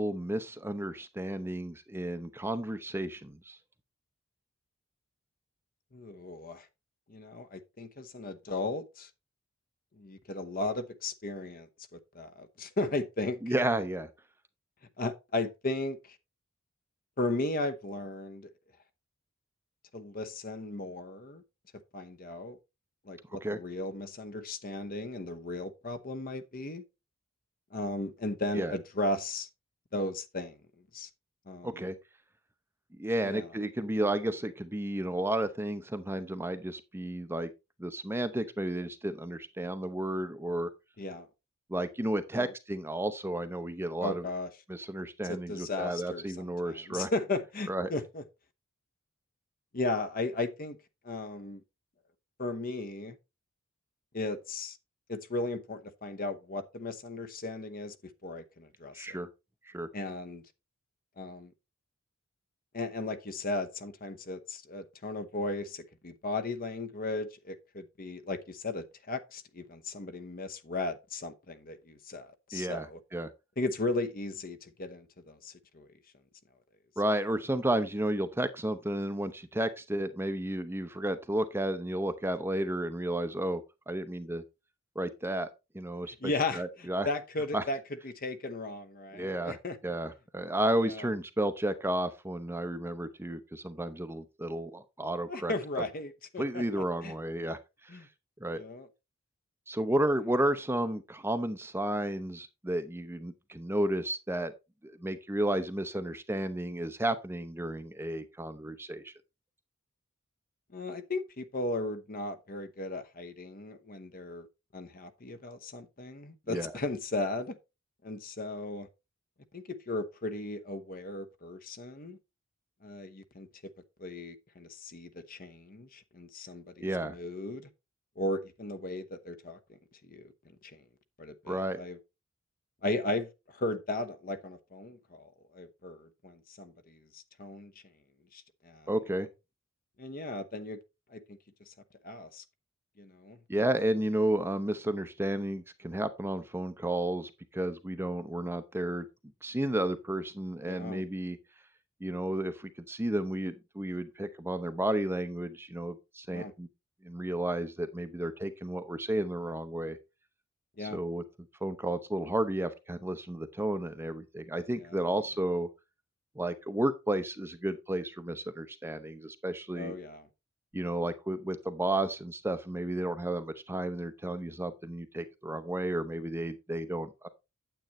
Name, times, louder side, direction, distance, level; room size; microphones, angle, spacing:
voice 1, 0.0-3.6 13.4-14.1 23.4-23.6 28.6-28.7 31.6-32.0 33.0-37.5 37.8-40.7 41.7-44.2 44.7-47.1 47.7-47.9 58.9-59.3 59.6-59.9 72.5-73.3 77.0-84.4 85.0-85.5 85.7-87.1 87.5-87.6 89.1-89.6 89.8-95.5 96.4-98.0 98.4-98.6 99.7-104.5 104.8-109.1 116.5-116.7 126.8-127.2 131.5-131.8 138.9-139.3 143.5-149.1 149.4-151.4 152.0-156.7 157.0-160.0 160.8-161.2 161.6-165.7 166.4-169.9 170.7-177.3, right 1 dB, 10° right, 0.7 m, -32 dB
voice 2, 5.9-6.7 7.1-9.1 10.0-11.7 12.1-13.5 15.0-16.0 17.2-18.5 19.9-21.4 21.9-22.6 23.1-26.8 27.7-29.5 29.9-30.6 30.9-31.1 31.5-31.9 33.2-33.5 41.0-41.3 42.3-42.5 44.0-44.5 45.2-48.2 49.7-50.8 51.0-51.6 52.4-53.2 54.1-54.8 55.1-58.0 58.2-59.2 59.9-60.4 61.2-61.5 62.7-73.0 73.6-75.9 86.1-89.8 90.8-91.1 95.3-97.1 97.9-98.1 98.5-98.9 110.7-114.5 114.7-117.6 118.0-118.9 119.5-122.2 122.8-123.5 124.0-127.7 128.2-129.6 130.0-130.3 130.7-130.8 131.2-132.0 132.8-137.7 138.3-138.9 140.0-140.8 141.1-141.4 141.7-141.8 142.0-142.4 143.0-143.4 150.7-151.0 156.3-156.5 160.8-161.0 164.9-165.1 169.8-170.2, left 2 dB, 45° left, 0.9 m, -36 dB
9.1 x 8.5 x 3.1 m
head